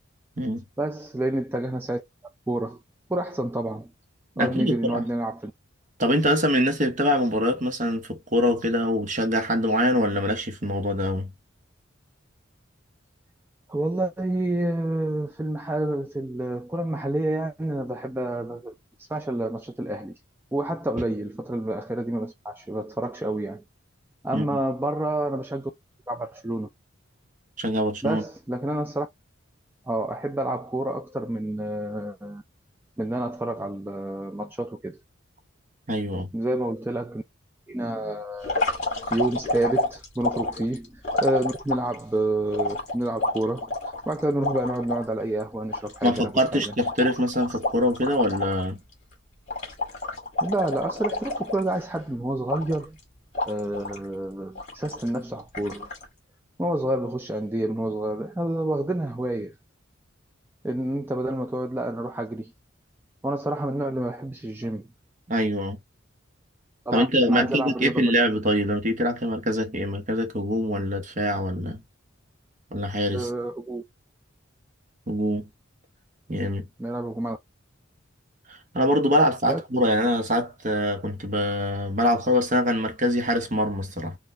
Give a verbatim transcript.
مم. بس لان اتجهنا ساعتها كوره. كوره احسن طبعا، نقعد اكيد نجري نقعد طبعا. نلعب في. طب انت مثلا من الناس اللي بتتابع مباريات مثلا في الكوره وكده وتشجع حد معين، ولا مالكش في الموضوع ده أوي؟ والله آه، في المحل في الكرة المحلية يعني أنا بحب ما بسمعش إلا ماتشات الأهلي، وحتى قليل الفترة الأخيرة دي ما بسمعش ما بتفرجش قوي يعني. مم. أما بره أنا بشجع بشجع برشلونة. تشجع برشلونه. بس لكن أنا الصراحة أه أحب ألعب كورة أكتر من آه، من إن أنا أتفرج على الماتشات وكده. ايوه. زي ما قلت لك، لينا يوم ثابت بنخرج فيه، آه، نروح نلعب آه، نلعب كورة، وبعد كده نروح بقى نقعد نقعد على أي قهوة نشرب ما حاجة ناكل فكرتش حاجة. تحترف مثلا في الكوره وكده ولا؟ لا لا، اصل الاحتراف في الكوره ده عايز حد من هو صغير، آه، سيستم نفسه على الكوره. من هو صغير بيخش انديه، من هو صغير احنا واخدينها هوايه. ان انت بدل ما تقعد، لا انا اروح اجري. وانا صراحه من النوع اللي ما بحبش الجيم. ايوه. طب انت طبعا انا عايز العب مركزك ايه في رياضه بس. اللعب؟ طيب لما تيجي تلعب كده مركزك ايه؟ مركزك هجوم ولا دفاع ولا ولا حارس؟ آه، هجوم. هجوم. يعني نلعب هجوم على- انا برضو بلعب ساعات بس كوره، يعني انا ساعات آه، كنت ب... بلعب كوره، بس انا كان مركزي حارس مرمى الصراحه.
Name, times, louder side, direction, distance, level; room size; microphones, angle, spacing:
voice 1, 0.8-2.0 2.5-2.8 3.1-3.9 4.4-5.5 13.7-18.7 19.1-20.2 20.5-23.6 24.2-25.7 26.1-26.7 28.0-29.1 29.9-32.4 33.0-35.0 36.3-37.2 37.7-38.6 39.1-43.7 44.1-46.7 50.4-53.0 53.4-55.9 56.6-59.5 60.6-62.5 63.2-64.9 66.9-68.0 73.1-73.8 76.8-77.4 79.5-79.6, right 1 dB, 10° right, 0.3 m, -28 dB
voice 2, 4.4-5.0 6.0-11.3 24.3-24.4 27.6-28.2 35.9-36.3 46.0-48.8 65.3-65.8 66.9-71.8 72.7-73.3 75.1-75.5 76.3-76.6 78.5-84.2, equal, 40° right, 0.9 m, -24 dB
sound 1, 38.4-42.0 42.5-45.0 45.4-45.5 45.7-48.6 48.9-49.1 49.5-52.0 52.5-53.0 53.3-54.0 54.6-55.2 55.5-56.0, left 2 dB, 35° left, 2.0 m, -29 dB
4.1 x 2.3 x 3.1 m
head